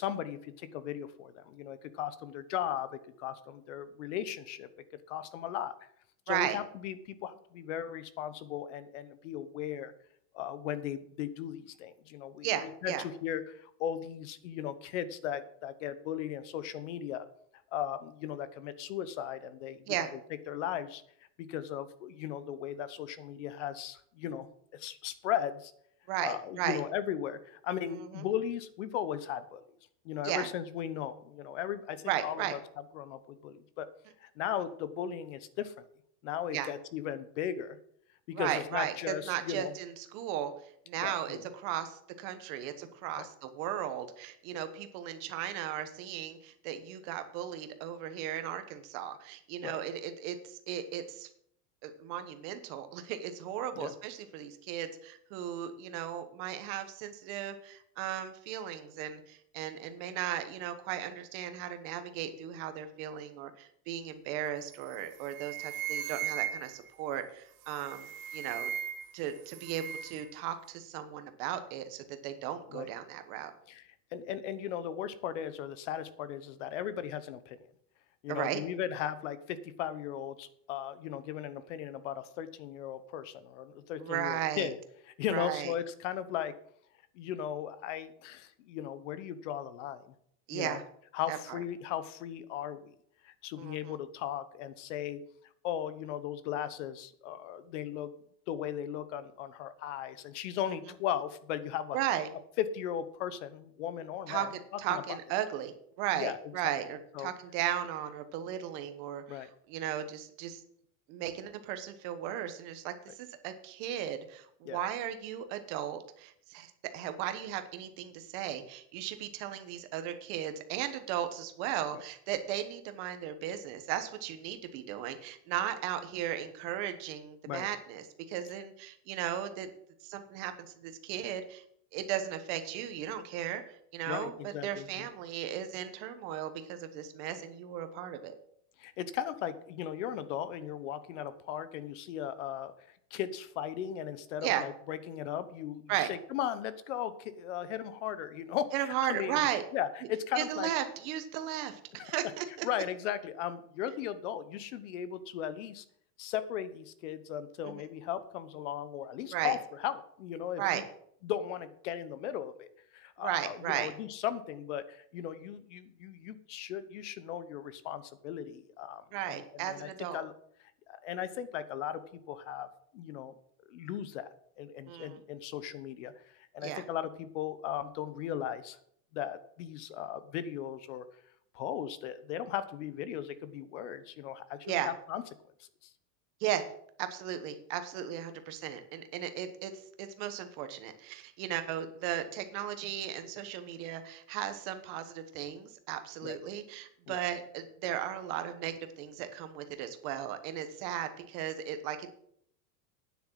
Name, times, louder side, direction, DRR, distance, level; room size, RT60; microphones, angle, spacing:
voice 1, 0.0-2.9 3.2-4.7 5.1-5.7 6.3-9.9 10.3-12.9 13.2-17.3 17.7-20.1 20.5-21.0 21.4-24.5 24.7-25.7 26.2-29.6 30.0-32.6 32.9-33.9 34.2-35.8 36.2-37.8 38.3-39.7 41.0-41.4 43.2-43.3 44.5-44.6 49.6-49.8 53.7-53.9 72.7-72.9 73.7-73.8 74.1-77.6 78.2-84.8 85.2-86.5 87.1-90.1 90.5-90.8 91.1-92.9 93.2-95.2 95.6-98.1 98.5-102.0 102.6-104.5 104.9-105.2 106.2-106.4 106.6-106.7 107.1-107.3 109.3-109.5 114.7-114.8 121.9-122.0 127.5-127.7 134.1-135.1 138.8-142.7 143.1-149.4 149.7-150.7 152.0-152.2 152.6-155.8 156.2-160.8 161.2-162.7 162.9-170.3 170.9-172.7 172.9-173.3 173.7-174.3 174.6-178.8 179.1-181.0 181.5-185.2 185.6-185.9 196.2-196.4 197.1-197.2, left 10 dB, 50° left, 14 dB, 1.1 m, -37 dB
voice 2, 6.3-6.6 12.4-13.0 19.9-20.1 26.1-26.8 27.9-28.3 30.2-30.5 32.1-32.5 36.5-36.7 38.3-40.5 40.9-51.3 51.8-68.7 69.1-73.5 78.3-78.6 84.0-84.7 85.3-85.7 90.5-90.8 91.3-91.6 93.6-94.0 100.7-100.8 101.9-102.3 104.3-104.5 104.8-110.6 111.1-129.7 130.0-131.6 131.9-138.3 144.4-144.6 145.9-146.1 148.7-149.6 150.4-152.7 157.6-157.8 159.3-159.5 160.6-160.8 163.2-163.9 169.1-170.2 174.9-175.2 176.6-176.8 184.7-184.9 186.4-186.7 187.0-202.1, right 11 dB, 35° right, 9 dB, 1.2 m, -36 dB
sound 1, 64.7-65.0 65.2-66.9 67.7-69.2 69.4-70.2, right 10 dB, 60° right, 1.6 m, -37 dB
9.7 x 7.8 x 7.5 m, 0.67 s
supercardioid pair, 175°, 47 cm